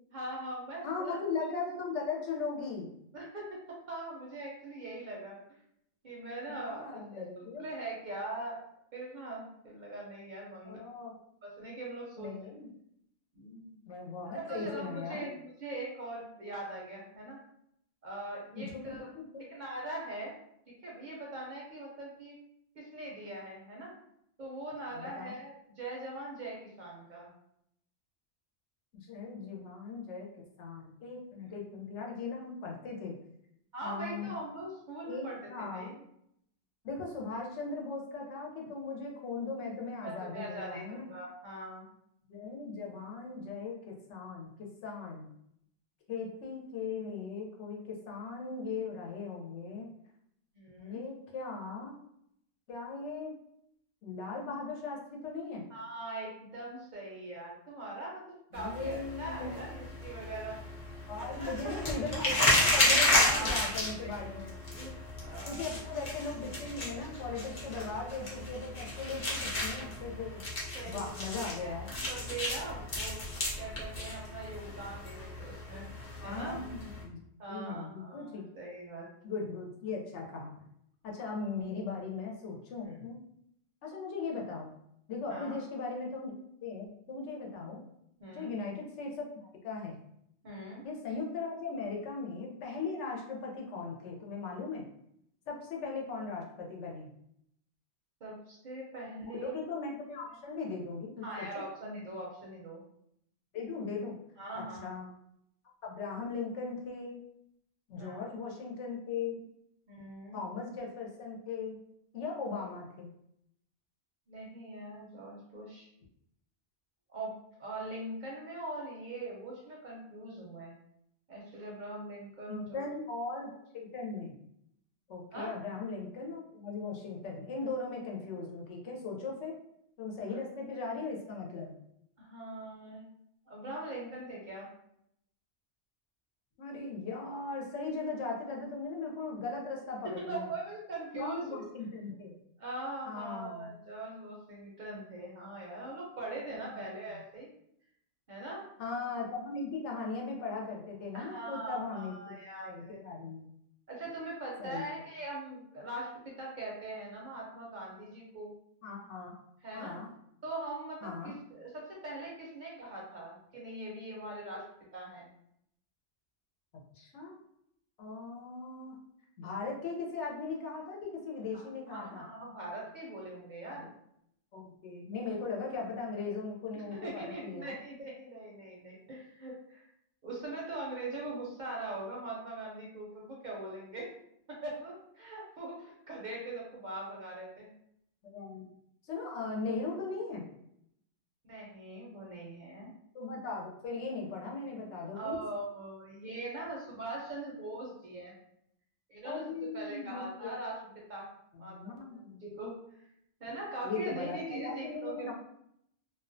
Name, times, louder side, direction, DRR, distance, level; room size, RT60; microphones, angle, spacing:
voice 1, 0.1-1.5 3.1-5.6 6.0-7.2 7.6-8.6 8.9-10.8 11.4-12.3 13.3-13.7 14.3-17.4 18.0-19.1 19.5-20.3 20.7-22.3 22.8-24.0 24.4-27.3 33.7-35.9 40.0-41.9 50.5-51.0 55.7-60.6 61.2-62.3 63.2-64.2 64.7-65.0 65.2-65.7 70.7-73.2 73.6-75.9 76.2-76.6 77.4-79.1 85.3-85.6 88.2-88.5 90.4-90.9 98.2-99.5 100.3-100.4 101.2-102.8 104.4-104.9 108.0-108.2 109.9-110.4 114.3-115.9 117.1-117.3 117.6-120.7 121.3-122.9 125.3-125.5 132.2-133.0 133.5-134.7 140.0-141.7 142.6-147.5 148.3-148.6 151.1-153.0 153.9-158.5 159.6-160.0 160.4-164.6 164.9-165.3 171.5-173.9 176.9-179.9 180.2-184.1 184.5-187.7 191.4-192.9 195.1-198.4 199.1-199.4 199.7-201.3 201.6-203.1 203.4-205.3, right 2 dB, 55° right, -3 dB, 0.6 m, -42 dB
voice 2, 0.8-2.9 6.5-7.7 10.6-11.2 12.2-12.7 13.9-15.3 18.6-19.5 24.9-25.3 28.9-30.3 30.6-33.2 33.8-34.3 35.1-36.0 36.8-41.1 42.3-45.3 46.1-49.9 50.8-52.0 52.7-53.3 54.0-55.6 58.5-59.5 61.1-64.6 65.4-70.4 70.9-71.9 76.2-77.2 77.5-78.5 79.2-80.5 81.0-83.2 83.8-84.7 85.1-86.3 86.6-87.8 88.3-90.0 90.8-94.9 95.5-97.1 99.4-101.6 103.5-104.2 104.5-105.1 105.8-107.2 107.9-109.4 110.3-111.8 112.1-113.1 122.5-123.5 123.7-124.3 125.1-129.5 130.0-131.7 136.6-140.5 141.1-142.4 143.1-143.8 146.5-146.8 148.8-152.3 152.6-153.5 154.6-154.8 158.8-159.3 159.7-160.1 161.0-161.3 164.5-164.6 167.0-167.3 168.0-169.0 169.4-172.3 173.7-173.9 174.5-177.7 188.2-188.7 189.1-190.5 193.1-195.4 199.2-200.5 201.5-202.5 203.8-205.3, left 4 dB, 85° left, 0 dB, 0.9 m, -38 dB
sound 1, 58.5-77.0, left 1 dB, 45° left, 0.7 m, -33 dB
2.3 x 2.1 x 2.5 m, 0.74 s
omnidirectional pair, 1.2 m